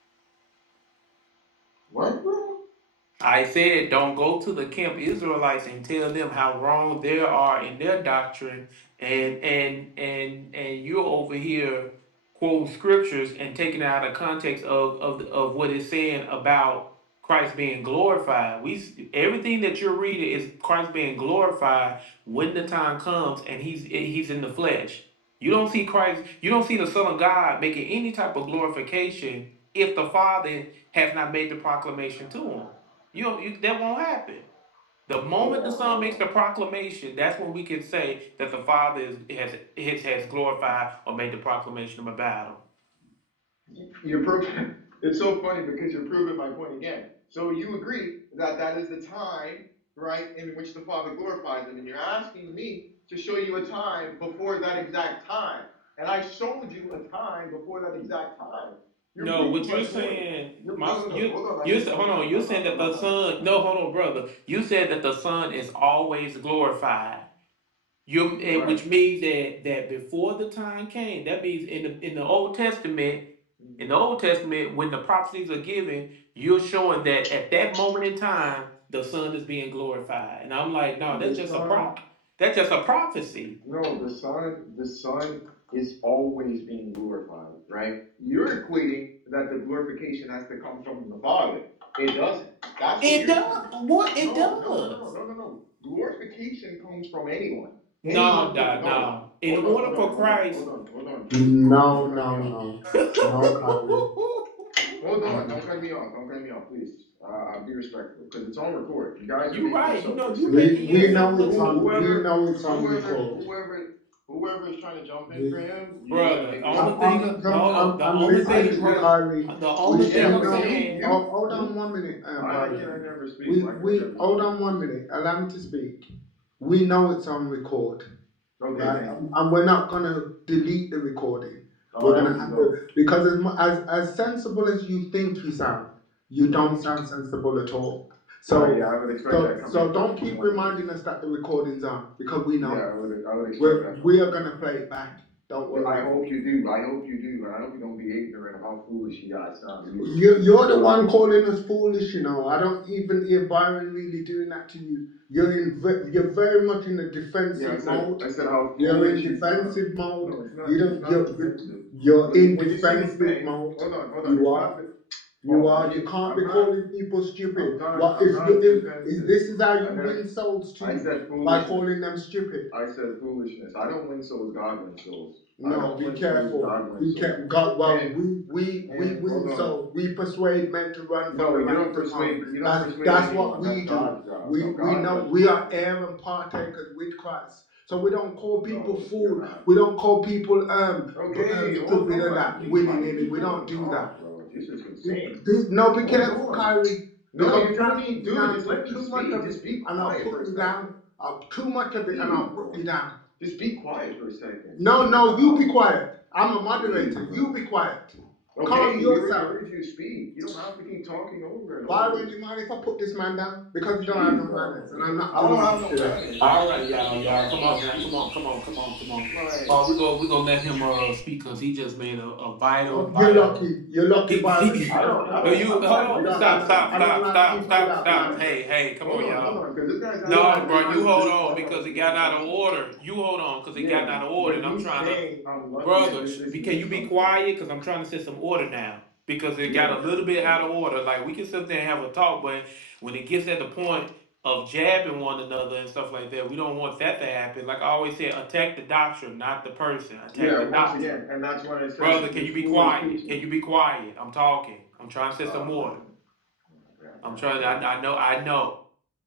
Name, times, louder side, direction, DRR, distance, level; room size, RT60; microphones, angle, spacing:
voice 1, 1.9-2.5 32.2-32.5 35.4-36.2 43.7-44.7 45.0-47.0 47.3-49.6 50.0-52.8 53.1-55.6 56.0-58.7 59.1-60.2 60.6-63.7 68.4-68.7 73.6-73.9 81.1-81.9 83.6-85.4 85.7-87.9 88.2-91.6 91.9-93.6 94.2-95.5 95.8-97.7 98.0-99.0 99.5-102.5 103.1-103.6 104.7-106.8 107.2-110.1 110.4-110.6 111.0-111.2 111.5-112.2 112.7-113.8 114.3-117.2 117.5-117.8 118.4-119.0 120.0-121.7 122.0-124.4 128.6-129.3 131.9-132.7 136.5-136.9 138.5-140.7 142.6-144.4 145.7-150.2 150.7-151.1 157.5-159.8 160.2-160.7 161.0-161.8 162.2-163.4 163.8-164.7 165.5-166.7 167.5-168.5 168.8-169.3 169.8-170.1 170.8-171.8 172.7-175.3 175.6-177.3 177.8-178.1 178.9-179.7 181.3-185.2 185.6-185.8 188.6-189.6 191.1-195.3 196.0-196.7 197.3-200.9 202.0-202.8 203.4-205.7 206.7-207.6 208.6-212.3 214.1-216.7 216.9-218.3 219.3-219.7 224.9-228.6 229.0-232.6 233.7-237.3 239.6-240.6 250.3-253.4 255.4-256.1 257.0-257.8, left 1 dB, 60° left, 0 dB, 1.0 m, -29 dB
voice 2, 3.2-8.6 9.0-11.9 12.4-16.8 17.3-25.0 25.4-29.4 29.7-30.6 30.9-32.7 33.1-34.4 35.1-42.5 59.2-60.5 60.8-61.3 61.6-67.2 68.1-73.2 73.8-76.0 76.4-78.7 78.9-81.9 82.4-83.5 93.0-94.9 98.0-100.5 102.8-104.7 109.5-112.0 116.1-119.0 119.6-121.0 216.4-219.3 219.7-223.5 224.3-224.9 225.4-229.5 230.3-235.2 235.8-236.4 236.6-239.0 239.3-244.1 244.4-251.1 252.0-253.0 253.3-256.0 257.2-258.7, right 4 dB, 40° right, 3 dB, 0.4 m, -24 dB
voice 3, 101.3-102.8 103.2-104.0 105.3-105.4 110.5-113.3 115.3-115.6 116.7-119.4 119.9-120.6 121.0-122.8 123.4-125.5 125.7-125.9 126.6-127.9 128.7-131.6 132.0-132.7 133.0-135.8 136.3-137.9 138.4-138.8 139.3-139.5 139.7-142.8 143.6-145.1 145.5-146.0 150.0-155.0 155.3-157.5 157.8-158.1 158.8-160.3 160.6-163.7 164.2-164.7 165.4-168.8 169.0-171.0 171.4-172.6 175.6-176.7 177.0-181.7 182.1-182.3 182.6-182.8 183.0-184.1 184.4-187.4 187.9-191.0 191.3-194.1 195.0-197.0 197.4-199.5 199.9-200.1 200.4-200.9 201.2-202.4 202.7-203.1 204.8-206.0 206.3-208.0 208.7-209.4 211.9-214.6 214.9-215.7 215.9-216.1 222.9-225.4 225.9-226.7 226.9-227.6 227.9-228.4 230.3-231.0, left 1 dB, 20° left, 1 dB, 0.6 m, -23 dB
sound 1, 215.6-221.2, left 2 dB, 40° left, 1.2 m, -36 dB
3.1 x 2.4 x 2.4 m, 0.43 s
head